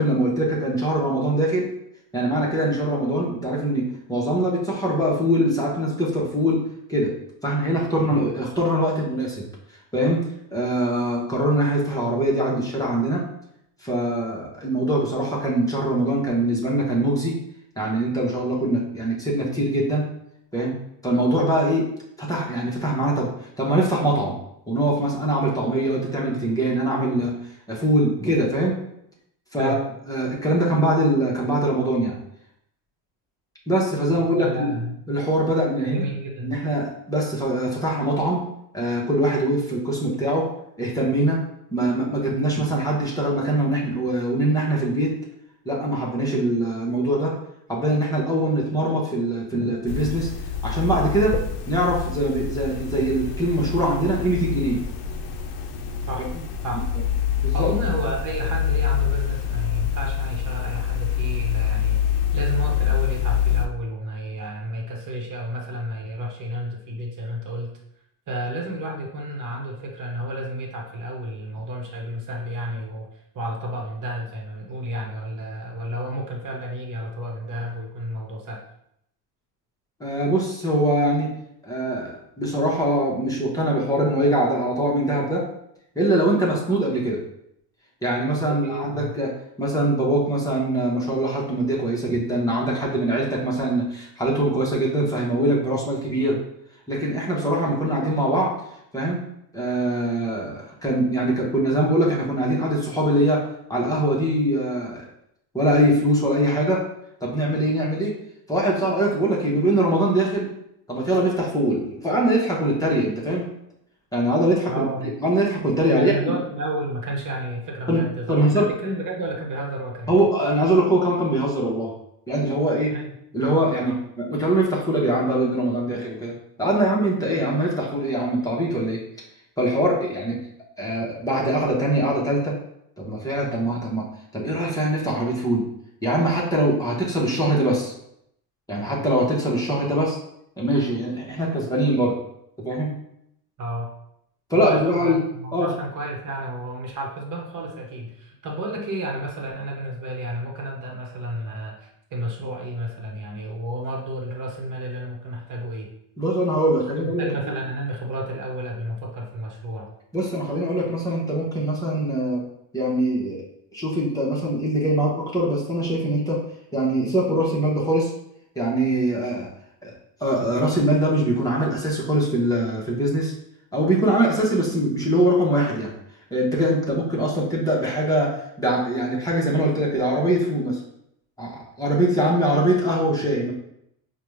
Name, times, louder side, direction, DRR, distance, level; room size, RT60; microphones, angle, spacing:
voice 1, 0.0-1.7 2.1-6.6 6.9-7.1 7.4-9.5 9.9-10.2 10.5-13.3 13.8-17.4 17.8-20.0 20.5-20.7 21.0-21.9 22.2-23.3 23.6-24.4 24.7-27.3 27.7-28.8 29.5-29.8 30.1-32.2 33.7-34.7 35.1-36.1 36.4-38.4 38.7-40.5 40.8-41.4 41.7-45.1 45.6-47.3 47.7-50.3 50.6-51.3 51.7-54.8 57.4-57.7 80.0-81.3 81.6-85.4 85.9-87.2 88.0-89.3 89.6-96.4 96.9-98.5 98.9-99.2 99.5-103.4 103.7-105.0 105.5-106.8 107.2-108.1 108.5-110.5 110.9-113.5 114.1-114.9 115.2-116.1 117.9-118.0 118.3-118.7 120.1-121.9 122.3-122.9 123.3-126.3 126.6-129.0 129.6-130.4 130.8-132.5 133.0-134.0 134.3-135.6 136.0-137.9 138.7-140.2 140.6-142.1 142.6-142.9 144.5-145.2 145.5-145.7 156.2-157.3 160.1-162.4 162.7-163.4 163.7-166.4 166.7-168.1 168.6-169.5 169.8-169.9 170.2-173.3 173.7-175.9 176.3-180.8 181.4-183.5, right 1 dB, 5° left, -4 dB, 1.0 m, -22 dB
voice 2, 34.2-35.0 35.8-36.6 56.1-56.3 56.6-56.8 57.5-67.7 68.3-73.1 73.3-78.6 88.4-89.1 114.7-115.1 115.9-120.2 122.9-123.1 123.8-124.0 143.6-143.9 144.5-155.9 156.9-159.9, right 1 dB, 40° right, 0 dB, 1.2 m, -31 dB
sound 1, 49.9-63.6, left 9 dB, 55° left, 0.6 m, -25 dB
4.8 x 2.4 x 3.2 m, 0.76 s
supercardioid pair, 100°, 48 cm